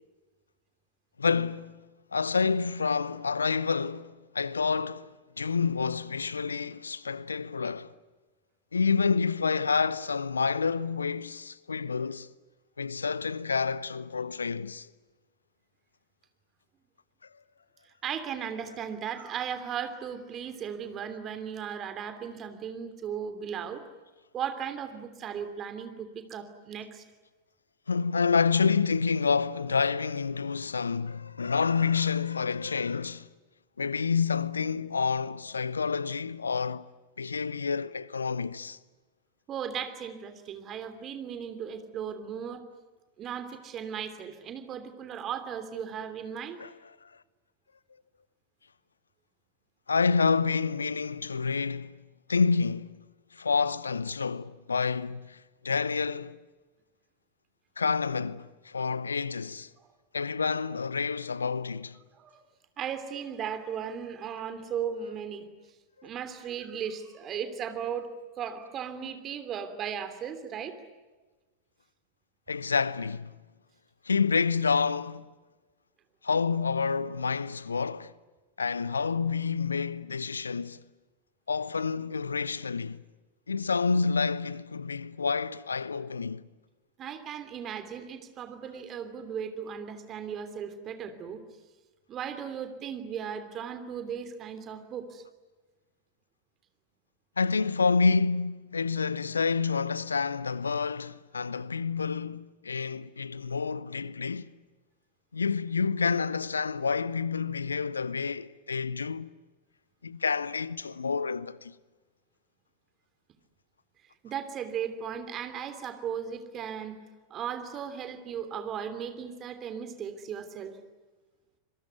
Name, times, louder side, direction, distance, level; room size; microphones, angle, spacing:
voice 1, 1.2-1.7 2.1-7.9 8.7-12.3 12.8-14.9 18.7-18.8 27.9-33.3 33.8-36.9 37.2-38.8 46.6-46.7 49.9-52.0 52.3-52.9 53.3-56.4 57.8-59.7 60.1-62.0 72.5-73.3 74.0-75.3 76.2-78.1 78.6-80.8 81.5-83.0 83.5-86.4 97.4-104.5 105.3-109.3 110.0-111.7, left 5 dB, 75° left, 0.8 m, -28 dB
voice 2, 18.0-23.8 24.3-27.0 39.5-42.7 43.2-46.6 62.2-62.3 62.8-65.5 66.0-68.1 68.4-70.8 87.0-91.4 92.1-95.2 114.2-117.0 117.3-120.8, right 8 dB, 30° right, 3.0 m, -36 dB
26.5 x 22.5 x 9.4 m
figure-of-eight pair, 90°, 0 cm